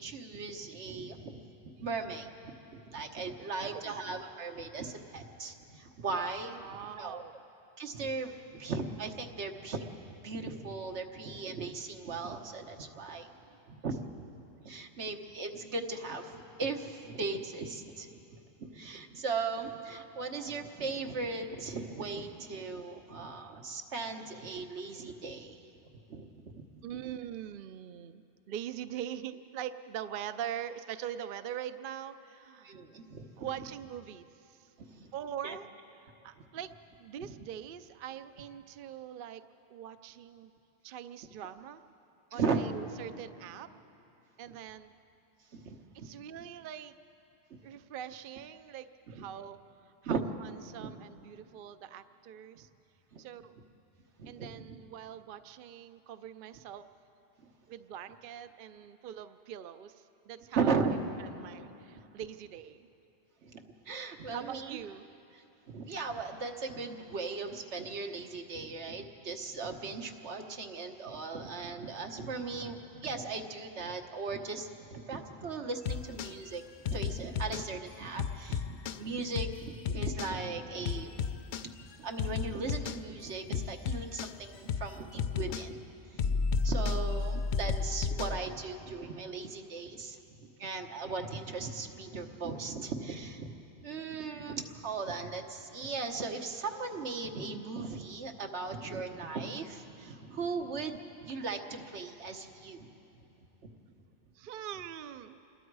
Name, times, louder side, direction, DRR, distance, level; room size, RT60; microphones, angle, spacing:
voice 1, 0.0-1.4 1.8-7.2 7.8-9.9 10.2-13.3 13.7-14.0 14.6-18.2 18.6-25.6 26.1-26.4 32.6-33.5 34.9-35.1 35.4-35.6 42.3-42.7 45.5-46.1 47.5-47.6 49.1-49.2 50.0-50.2 50.8-50.9 53.1-53.2 54.2-54.8 57.4-57.5 60.5-61.0 63.4-64.8 65.7-76.6 76.9-81.2 81.6-85.8 86.1-102.9, right 4 dB, 85° right, 4 dB, 1.5 m, -38 dB
voice 2, 3.4-3.9 6.6-7.3 13.1-13.6 23.2-23.3 26.8-32.7 33.4-34.7 35.1-35.7 36.0-36.7 37.0-39.4 39.7-40.5 40.8-41.8 42.3-43.7 44.4-44.9 45.9-46.9 47.6-49.6 50.0-52.7 53.2-53.6 54.3-56.9 57.7-62.9 64.3-65.1 104.3-105.4, right 10 dB, 60° right, 11 dB, 0.7 m, -43 dB
sound 1, 75.8-76.3 76.8-77.6 78.2-79.0 79.3-79.6 79.8-80.3 80.8-81.6 82.2-83.0 83.5-84.3 84.7-84.9 85.2-85.6 86.2-88.4, left 5 dB, 55° left, 0.7 m, -32 dB
27.0 x 21.0 x 4.7 m, 2.9 s
omnidirectional pair, 1.1 m